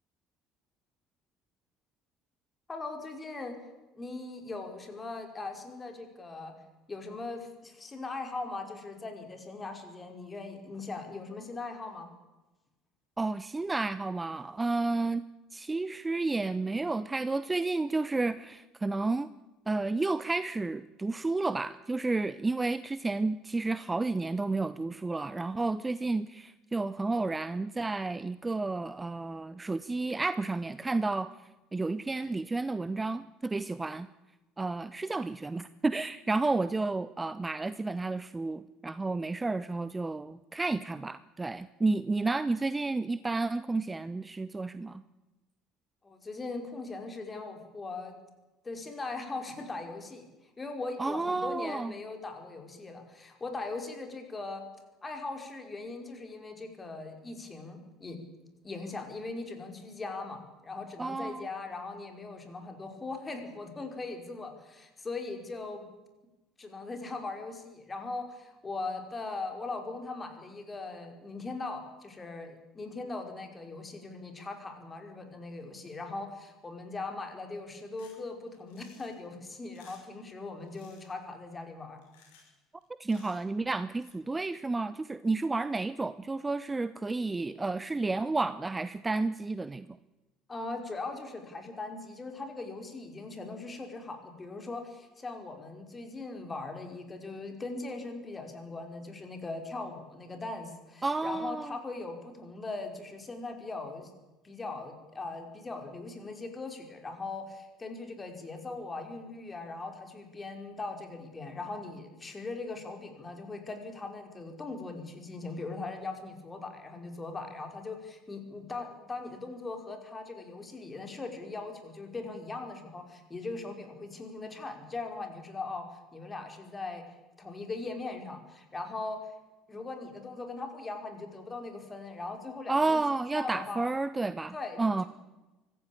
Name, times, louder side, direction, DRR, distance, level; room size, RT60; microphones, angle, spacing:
voice 1, 2.7-3.6 4.0-6.6 6.9-12.1 46.0-48.2 48.6-50.3 50.6-54.6 55.0-58.2 58.6-65.9 66.6-82.0 90.5-104.1 104.4-127.0 127.4-129.3 129.7-133.0 133.3-133.9 134.5-135.1, left 3 dB, 20° left, 5 dB, 5.2 m, -40 dB
voice 2, 13.2-15.2 15.5-19.3 19.7-31.3 31.7-34.1 34.6-45.0 51.0-51.9 61.0-61.5 83.0-89.9 101.0-101.7 132.7-135.0, right 3 dB, 15° right, 15 dB, 0.8 m, -31 dB
sound 1, 78.0-78.2 78.5-79.1 79.6-80.2 80.6-81.1 82.0-82.6 82.8-83.5 84.0-84.1, left 6 dB, 65° left, 6.5 m, -59 dB
24.0 x 15.5 x 8.9 m, 1.1 s
figure-of-eight pair, 60°, 0 cm